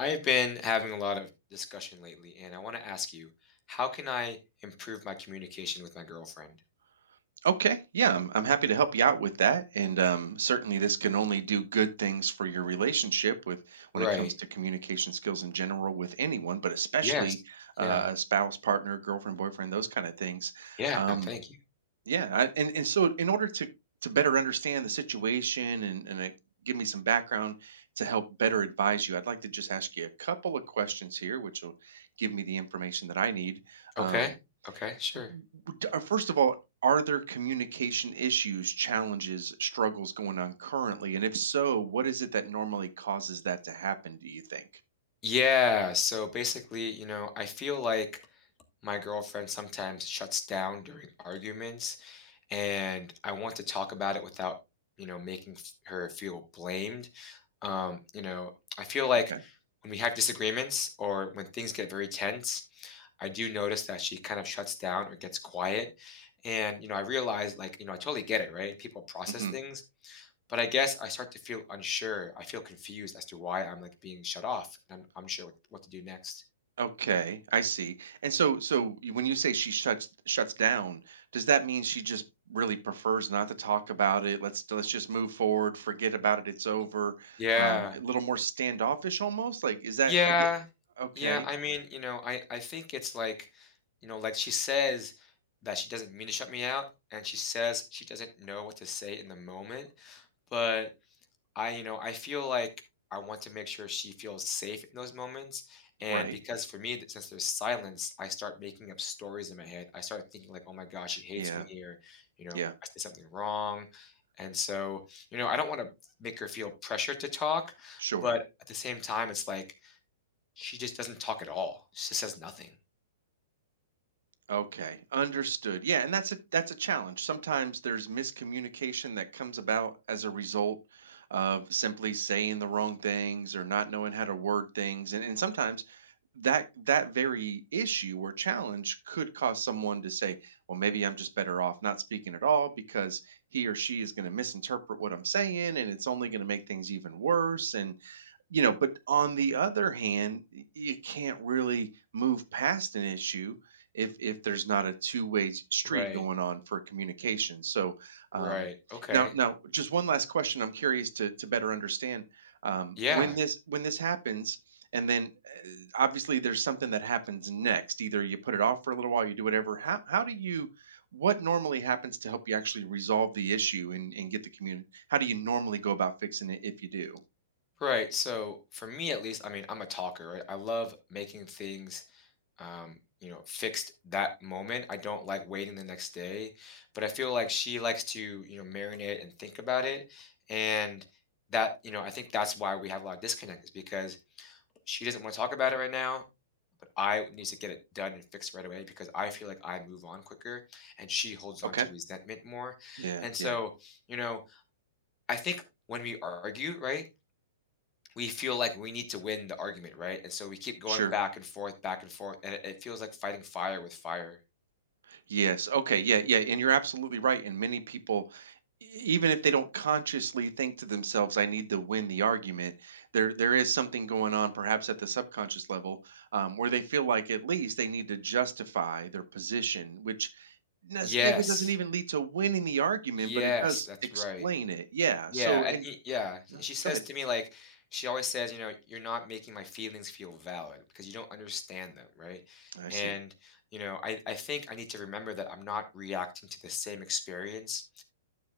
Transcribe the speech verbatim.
I've been having a lot of discussion lately, and I want to ask you, how can I improve my communication with my girlfriend? Okay, yeah, I'm, I'm happy to help you out with that, and um, certainly this can only do good things for your relationship with when it comes Right. to communication skills in general with anyone, but Yes. especially uh, Yeah. a spouse, partner, girlfriend, boyfriend, those kind of things. Yeah. No, Um, thank you. yeah, I, and and so in order to to better understand the situation and and uh, give me some background to help better advise you, I'd like to just ask you a couple of questions here, which will give me the information that I need. Okay. Um, Okay. Sure. w- d- uh, First of all, are there communication issues, challenges, struggles going on currently? And if so, what is it that normally causes that to happen, do you think? Yeah. So basically, you know, I feel like my girlfriend sometimes shuts down during arguments, and I want to talk about it without, you know, making f- her feel blamed. Um, you know, I feel like Okay. when we have disagreements or when things get very tense, I do notice that she kind of shuts down or gets quiet. And, you know, I realize, like, you know, I totally get it, right? People process Hmm. things, but I guess I start to feel unsure. I feel confused as to why I'm like being shut off. And I'm unsure what, what to do next. Okay, I see. And so so y- when you say she shuts shuts down, does that mean she just really prefers not to talk about it? Let's let's just move forward, forget about it, it's over. Um, a Yeah. little more standoffish almost? Like is that I get Yeah. Yeah, okay. I mean, you know, I I think it's like, you know, like she says that she doesn't mean to shut me out, and she says she doesn't know what to say in the moment, but I, you know, I feel like I want to make sure she feels safe in those moments. And Right. because for me, that since there's silence, I start making up stories in my head. I start thinking like, oh my gosh, she hates me, Yeah. or, you know, Yeah. I did something wrong. And so, you know, I don't want to make her feel pressure to talk, Sure. but at the same time, it's like she just doesn't talk at all. She just says nothing. Okay, understood. Yeah, and that's a that's a challenge. Sometimes there's miscommunication that comes about as a result of simply saying the wrong things or not knowing how to word things. And, and sometimes that that very issue or challenge could cause someone to say, well, maybe I'm just better off not speaking at all because he or she is going to misinterpret what I'm saying and it's only going to make things even worse. And you know, but on the other hand, y- you can't really move past an issue if if there's not a two-way street Right. going on for communication. So um, Right. now Okay. now just one last question. I'm curious to to better understand um, when Yeah. this when this happens, and then uh, obviously there's something that happens next. Either you put it off for a little while, you do whatever. How how do you what normally happens to help you actually resolve the issue and, and get the community? How do you normally go about fixing it if you do? Right. So for me, at least, I mean, I'm a talker, right? I love making things, um, you know, fixed that moment. I don't like waiting the next day, but I feel like she likes to, you know, marinate and think about it. And that, you know, I think that's why we have a lot of disconnect is because she doesn't want to talk about it right now, but I need to get it done and fixed right away because I feel like I move on quicker and she holds on Okay. to resentment more. Yeah. And Yeah. so, you know, I think when we argue, right? We feel like we need to win the argument, right? And so we keep going Sure. back and forth, back and forth, and it, it feels like fighting fire with fire. Yes. Okay. Yeah. Yeah. And you're absolutely right. And many people, e- even if they don't consciously think to themselves, "I need to win the argument," there there is something going on, perhaps at the subconscious level, um, where they feel like at least they need to justify their position, which nes- maybe doesn't Yes. even lead to winning the argument, but it Yes, does that's right. explain it. Yeah. Yeah, So, and and y- yeah, and she go says ahead. to me like she always says, you know, you're not making my feelings feel valid because you don't understand them, right? I see. And you know, I I think I need to remember that I'm not reacting to the same experience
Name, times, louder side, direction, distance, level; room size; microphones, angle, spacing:
voice 1, 0.0-3.3 3.7-6.5 13.9-14.3 17.0-17.3 17.8-18.1 20.8-21.4 34.0-34.3 34.7-35.3 45.2-48.1 48.8-54.5 55.0-58.5 58.8-59.5 59.8-75.5 75.9-76.4 87.4-87.9 90.1-90.7 91.1-93.7 94.0-95.3 95.6-96.8 97.1-100.2 100.5-100.9 101.5-102.7 103.1-112.6 113.0-115.9 116.2-119.9 120.6-122.7 155.9-156.2 158.3-159.3 163.0-163.3 177.8-182.3 182.6-182.9 183.2-191.0 191.5-194.6 194.9-196.2 197.0-204.6 205.3-205.6 205.9-207.0 208.2-214.4 231.0-231.7 233.2-234.5 235.3-248.0, left 6 dB, 15° left, 1.2 m, -34 dB
voice 2, 7.4-14.3 14.6-17.4 17.8-21.3 22.1-23.7 24.0-26.3 26.7-34.3 35.7-36.6 36.8-44.6 69.3-69.6 76.8-82.2 82.5-90.1 91.0-91.4 106.1-106.4 111.4-111.7 112.5-112.7 118.0-118.3 124.5-151.9 152.1-153.5 153.9-158.7 159.1-164.6 164.9-177.2 201.7-201.9 203.0-203.6 210.9-211.1 215.1-218.5 218.8-230.5 230.8-233.9 234.1-235.8 236.8-237.0 242.7-243.1, right 7 dB, 80° right, 0.9 m, -30 dB
11.5 x 7.3 x 2.3 m
hypercardioid pair, 165°, 0 cm